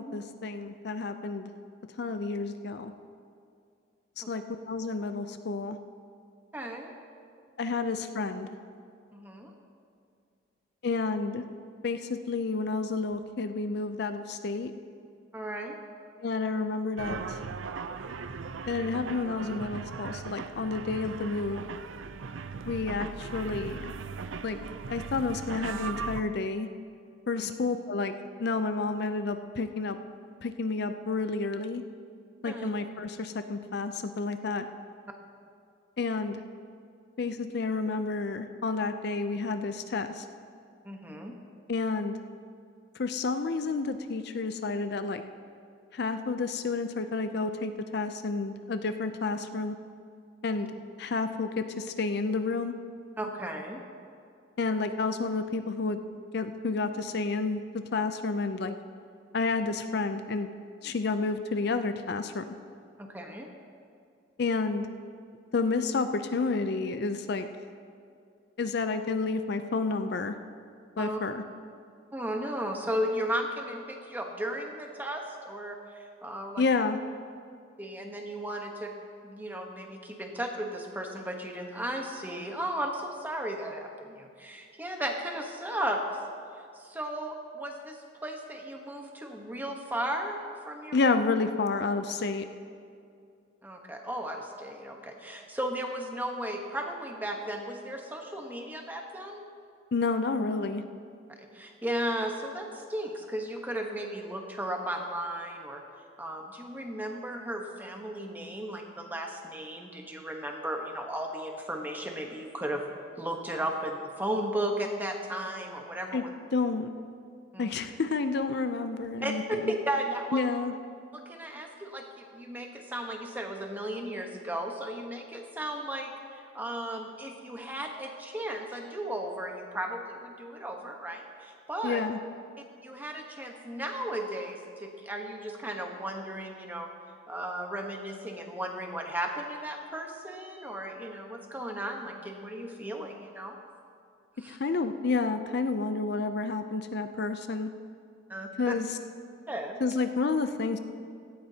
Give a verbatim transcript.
this thing that happened a ton of years ago. So, like, when I was in middle school, Okay. I had his friend. Mhm. And basically, when I was a little kid, we moved out of state. All right. And I remember that, and it happened when I was in middle school. So, like, on the day of the move, we actually, like, I thought I was gonna have the entire day for school, but like, no, my mom ended up picking up, picking me up really early, like in my first or second class, something like that. And basically, I remember on that day we had this test, Mhm. and for some reason, the teacher decided that like half of the students are gonna go take the test in a different classroom, and half will get to stay in the room. Okay. And like I was one of the people who would get who got to stay in the classroom, and like I had this friend, and she got moved to the other classroom. Okay. And the missed opportunity is like is that I didn't leave my phone number with Oh, her. oh no. So your mom came and picked you up during the test, or uh, like, Yeah, see, and then you wanted to, you know, maybe keep in touch with this person, but you didn't. I see. Oh, I'm so sorry that happened to you. Yeah, that kind of sucks. So was this place that you moved to real far from your home? yeah, really far out of state. Okay. Oh, out of state. Okay. So there was no way, probably back then, was there social media back then? No, not really. Right. Yeah, so that stinks because you could have maybe looked her up online, or um, do you remember her family name, like the last name? Did you remember, you know, all the information? Maybe you could have looked it up in the phone book at that time or whatever I was. don't. I, Mhm. I don't remember anything. Yeah, yeah. Well, Yeah. well, can I ask you, like, you, you make it sound like you said it was a million years ago, so you make it sound like um if you had a chance, a do-over, you probably would do it over, right? But Yeah. if you had a chance nowadays to, are you just kind of wondering, you know, uh reminiscing and wondering what happened to that person, or you know what's going on, like, and what are you feeling, you know? I kind of, yeah, I kind of wonder whatever happened to that person. Uh, Cause, Cause like one of the things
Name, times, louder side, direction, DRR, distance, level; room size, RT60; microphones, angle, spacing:
voice 1, 0.0-1.5 2.0-2.9 4.2-5.8 7.6-8.5 10.8-11.5 11.8-14.7 16.2-17.2 18.7-21.6 22.7-23.9 24.4-24.6 24.9-26.7 27.3-28.1 28.4-30.0 30.4-31.8 32.4-34.6 36.0-36.4 37.2-40.2 41.7-42.2 43.0-45.2 45.9-49.8 50.4-50.7 51.0-52.7 54.6-56.0 56.3-58.7 59.3-60.5 60.8-62.5 64.4-64.9 65.5-67.5 68.6-70.3 71.0-71.4 76.6-77.0 90.9-92.4 99.9-100.8 116.1-116.2 116.5-116.9 117.6-119.7 120.3-120.7 131.8-132.2 144.5-147.7 148.6-148.9 149.8-150.8, left 4 dB, 55° left, 9 dB, 0.5 m, -30 dB
voice 2, 6.5-6.9 9.1-9.5 15.3-15.7 27.4-27.5 32.4-32.7 40.8-41.3 50.5-50.7 53.2-53.8 63.0-63.5 71.0-71.2 72.1-76.6 77.8-78.9 79.2-86.0 86.7-90.4 90.7-91.1 93.6-99.4 101.4-105.8 106.2-112.8 113.2-116.3 117.5-117.7 119.2-120.4 121.1-132.0 132.8-136.9 137.3-143.6 144.4-144.6 148.3-148.7 149.5-149.8, right 1 dB, 10° right, 2 dB, 1.0 m, -35 dB
sound 1, 17.0-26.2, right 5 dB, 85° right, 0.5 m, -38 dB
17.0 x 13.0 x 2.8 m, 2.4 s
head